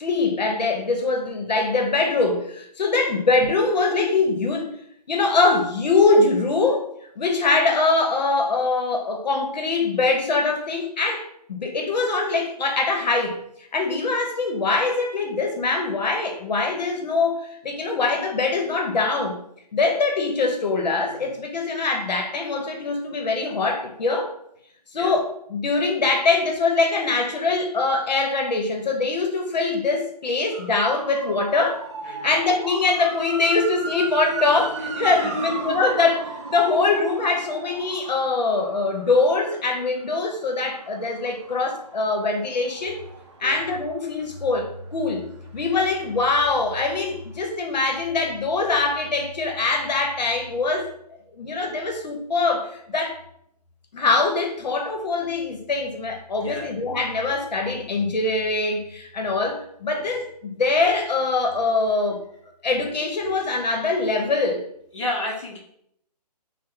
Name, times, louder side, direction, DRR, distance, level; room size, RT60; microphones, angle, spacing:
voice 1, 0.0-4.7 5.1-6.9 7.2-13.4 13.7-19.4 19.7-24.3 24.9-43.0 43.4-45.3 45.5-50.9 51.3-53.2 53.9-62.2 62.6-64.6, left 3 dB, 90° left, 3 dB, 0.7 m, -23 dB
voice 2, 21.0-21.3 24.9-25.1 32.0-32.3 35.1-35.5 43.4-43.6 56.4-56.7 64.9-65.6, left 1 dB, 45° left, -2 dB, 0.7 m, -32 dB
sound 1, 30.5-44.2 44.6-47.2 47.5-47.6, right 3 dB, 45° right, 0.5 m, -36 dB
3.1 x 2.1 x 3.6 m, 0.72 s
hypercardioid pair, 170°, 21 cm